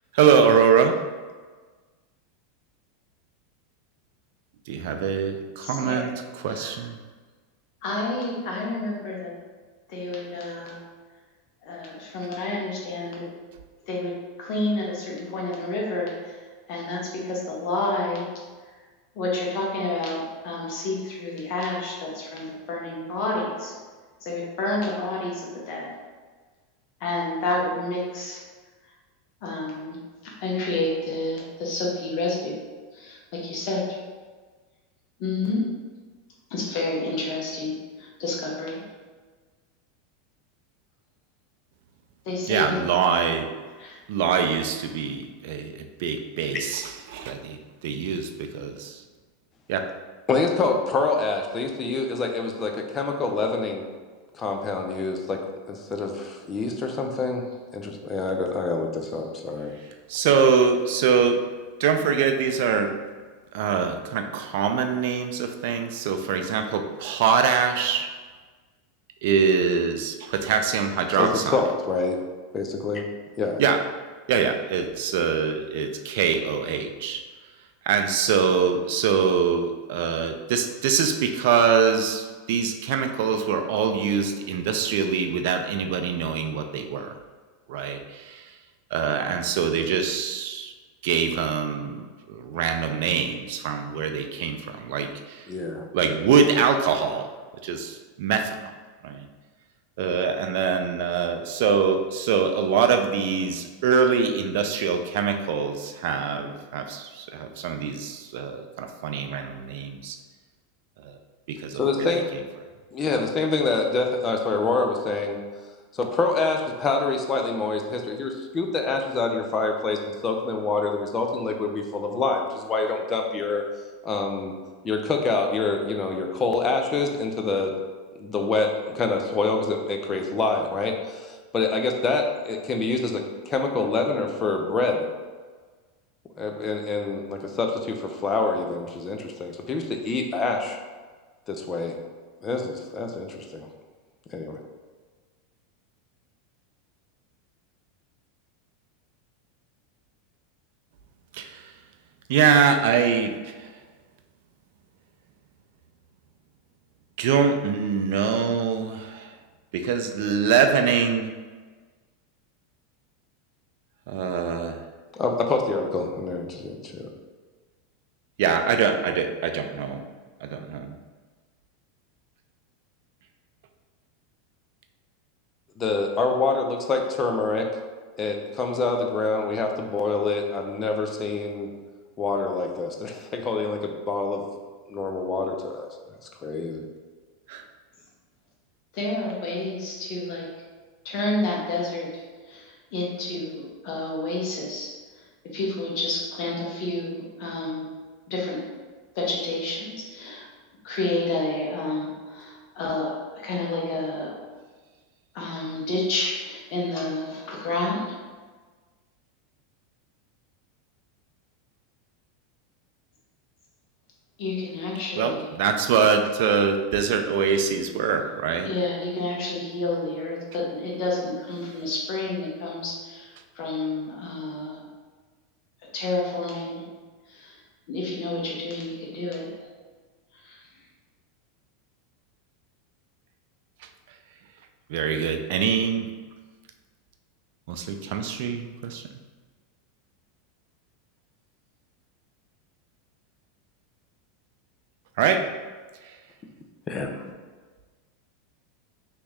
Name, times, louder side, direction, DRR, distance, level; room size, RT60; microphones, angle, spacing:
voice 1, 0.1-1.0 4.7-7.0 42.5-43.5 44.1-49.0 49.7-49.9 60.1-61.4 61.8-62.9 63.5-68.1 69.2-71.6 73.6-73.8 74.3-77.2 77.8-87.1 87.7-88.5 88.9-90.7 91.0-95.5 95.9-97.3 97.6-98.7 99.0-99.3 100.0-110.2 111.0-111.2 111.5-112.2 151.3-151.7 152.3-153.7 157.2-159.3 159.7-161.3 164.1-164.8 168.4-170.1 170.4-171.0 187.5-187.7 215.2-218.7 234.9-236.1 237.7-239.0 245.2-245.4 246.0-246.2, right 6 dB, 70° right, 7 dB, 0.4 m, -24 dB
voice 2, 5.6-6.1 6.5-6.8 7.8-9.3 9.9-10.8 11.6-13.3 13.9-14.1 14.4-16.4 16.7-18.3 19.1-23.8 24.2-25.9 27.0-28.4 29.4-30.0 30.2-32.6 32.9-34.0 35.2-35.6 36.5-38.8 42.2-42.8 43.8-44.0 188.9-190.5 191.0-194.9 195.5-197.8 198.3-198.6 199.1-200.5 200.8-204.3 205.3-208.2 214.4-215.5 218.6-224.9 225.9-226.8 227.3-227.6 227.9-229.5 230.4-230.7, left 2 dB, 60° left, -2 dB, 1.0 m, -29 dB
voice 3, 50.3-53.8 54.3-55.4 55.7-57.4 57.7-59.7 71.2-72.2 72.5-73.0 73.4-73.6 95.5-95.8 111.8-112.3 112.9-115.4 115.9-123.6 124.0-124.5 124.8-127.7 128.2-135.1 136.4-140.8 141.5-142.0 142.4-143.7 144.3-144.6 165.1-167.1 175.8-177.7 178.2-181.7 182.2-184.4 184.9-185.9 186.4-186.8 246.9-247.2, left 3 dB, 30° left, 3 dB, 0.5 m, -26 dB
3.0 x 2.8 x 3.5 m, 1.4 s
hypercardioid pair, 110°, 0 cm